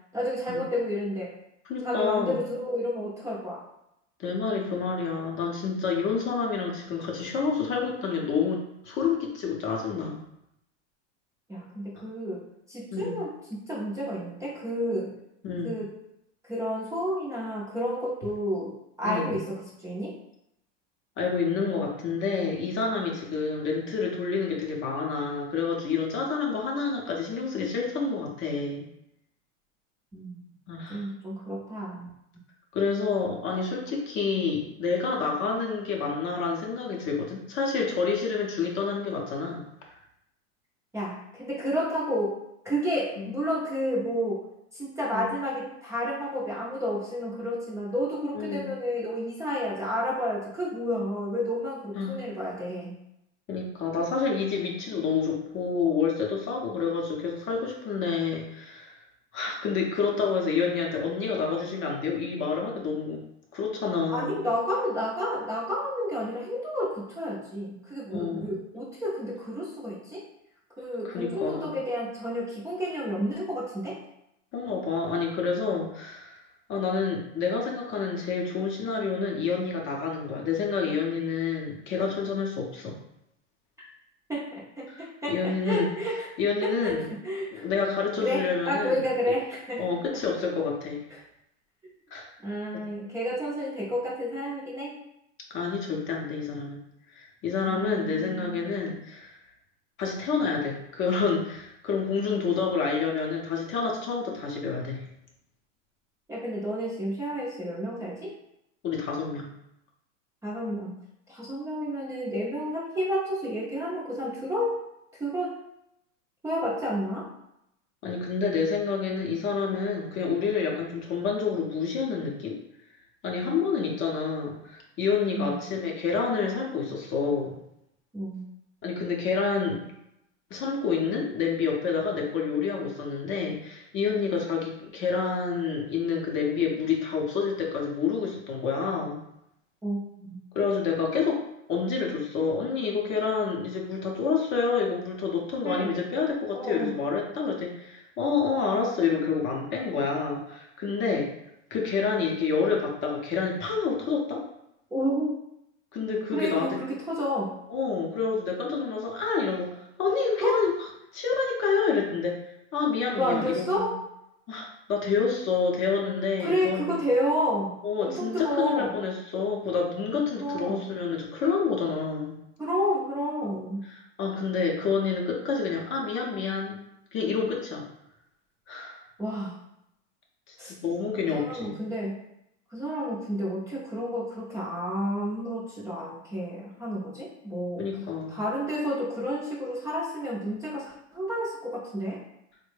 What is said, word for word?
나중에 잘못되고 이러는데 자기 맘대로 그니까. 들어오고 이러면 어떡할 거야. 내 말이 그 말이야. 난 진짜 이런 사람이랑 지금 같이 쉐어하우스 살고 있다는 게 너무 소름 끼치고 짜증나. 야 근데 그 음. 집주인은 진짜 문제가 있는데 그 음. 그 그런 소음이나 그런 것도 알고 음. 있어 그 집주인이? 알고 있는 것 같은데 이 사람이 지금 렌트를 돌리는 게 되게 많아. 그래 가지고 이런 자잘한 거 하나하나까지 신경 쓰기 싫다는 것 같아. 음. 좀 좀 그렇다. 그래서 아니 솔직히 '내가 나가는 게 맞나.'라는 생각이 들거든. 사실 절이 싫으면 중이 떠나는 게 맞잖아. 야 근데 그렇다고 그게 물론 그 뭐 진짜 음. 마지막에 다른 방법이 아무도 없으면 그렇지만 너도 그렇게 음. 되면은 너 이사해야지. 알아봐야지. 그게 뭐야. 왜 너만 그렇게 아. 손해를 봐야 돼. 그니까. 나 사실 이 집 위치도 너무 좋고 월세도 싸고 그래 가지고 계속 살고 싶은데 근데 그렇다고 해서 이 언니한테 "언니가 나가 주시면 안 돼요?" 이 말을 하기 너무 그렇잖아. 아니 나가면 나가 나가는 게 아니라 행동을 고쳐야지. 그게 뭐 어. 왜 어떻게 근데 그럴 수가 있지? 그 그니까. 공중분덕에 대한 전혀 기본 개념이 없는 것 같은데? 그런가 봐. 아니 그래서 아 나는 내가 생각하는 제일 좋은 시나리오는 이 언니가 나가는 거야. 내 생각에 이 언니는 개가천선할 수 없어. 이 언니는 이 언니는 내가 가르쳐 그래? 딱 주려면은 보니까 그래? 어 끝이 없을 것 같아. 음 개가천선이 될 것 같은 사람이긴 해. 아니 절대 안 돼 이 사람은. 이 사람은 내 음. 생각에는 다시 태어나야 돼. 그런 그런 공중도덕을 알려면은 다시 태어나서 처음부터 다시 배워야 돼. 야 근데 너네 지금 쉐어하우스에 몇 명 살지? 우리 다섯 명. 다섯 명. 다섯 명이면은 네 명 합 힘 합쳐서 얘기하면 그 사람 들어 들어줘야 맞지 않나? 아니 근데 내 생각에는 이 사람은 그냥 우리를 약간 좀 전반적으로 무시하는 느낌? 아니 한 번은 있잖아. 이 언니가 음. 아침에 계란을 삶고 있었어. 음. 아니 근데 계란 삶고 있는 냄비 옆에다가 내 걸 요리하고 있었는데 이 언니가 자기 계란 있는 그 냄비에 물이 다 없어질 때까지 모르고 있었던 거야. 어. 그래 가지고 내가 계속 언지를 줬어. "언니 이거 계란 이제 물 다 졸았어요. 이거 물 더 넣던가 아니면 응. 이제 빼야 될 것 같아요." 이러면서 어. 말을 했다 그랬더니 "어어 알았어." 이러고 결국 안 뺀 거야. 근데 그 계란이 이렇게 열을 받다가 계란이 팡 하고 터졌다? 오. 근데 그게 그래 그거 나한테 그렇게 터져. 어 그래 가지고 내가 깜짝 놀라서 "아!" 이러고 "언니 이거 어? 계란이 확 치우라니까요." 이랬는데 "아 미안, 너 안 미안." 이러고 됐어? 나 데웠어. 데웠는데 그래 그건 그거 데워. 어 엄청 진짜 큰일 날 뜨거워. 뻔했어. 그거 나 눈 같은 데 어. 들어갔으면은 진짜 큰일 나는 거잖아. 그럼, 그럼. 아 근데 그 언니는 끝까지 그냥 "아 미안, 미안." 그냥 이러고 끝이야. 와. 진짜 너무 그 개념 사람은 없지. 근데 그 사람은 근데 어떻게 그런 걸 그렇게 아무렇지도 않게 하는 거지? 뭐 그니까. 다른 데서도 그런 식으로 살았으면 문제가 상당했을 것 같은데?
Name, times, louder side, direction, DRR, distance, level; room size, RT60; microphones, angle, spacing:
voice 1, 0.1-1.3 1.8-3.6 11.5-15.1 15.6-15.9 16.5-20.1 30.1-30.4 30.9-32.1 40.9-42.3 42.6-44.4 44.7-52.9 64.1-70.2 70.8-74.0 84.3-86.3 86.6-87.6 88.2-90.5 92.4-94.9 97.7-98.7 106.3-108.3 110.4-110.9 111.3-114.8 115.2-115.6 116.4-117.3 125.3-125.6 128.1-128.4 139.8-140.4 145.6-146.0 146.5-146.9 154.9-155.4 156.3-157.6 160.4-160.6 163.1-164.0 166.4-169.0 170.4-170.9 172.6-173.9 179.2-179.6 180.6-180.7 181.3-182.2 182.7-187.8 188.3-192.2, equal, 10° right, -7 dB, 0.5 m, -30 dB
voice 2, 1.7-2.4 4.2-10.2 12.9-13.2 15.4-15.7 19.0-19.4 21.2-28.8 30.7-31.1 32.7-39.9 43.2-43.3 45.1-45.3 48.3-48.7 51.9-52.2 53.5-59.0 59.3-63.2 63.5-64.4 68.1-68.5 71.0-71.7 74.5-76.4 76.7-83.0 84.9-85.9 86.4-87.1 87.5-89.0 89.8-91.0 92.1-92.3 92.7-92.8 95.5-96.8 97.1-99.3 100.0-105.1 108.8-109.5 118.0-122.6 123.2-127.6 128.8-129.8 130.5-139.2 140.5-151.3 151.7-154.4 155.9-156.8 157.7-160.7 161.1-162.4 162.7-163.9 164.5-166.9 167.8-172.3 173.8-176.8 177.1-177.8 178.7-179.0 180.5-181.7 187.8-188.4, left 5 dB, 35° left, 0 dB, 0.6 m, -28 dB
3.2 x 2.1 x 3.2 m, 0.81 s
supercardioid pair, 125°, 38 cm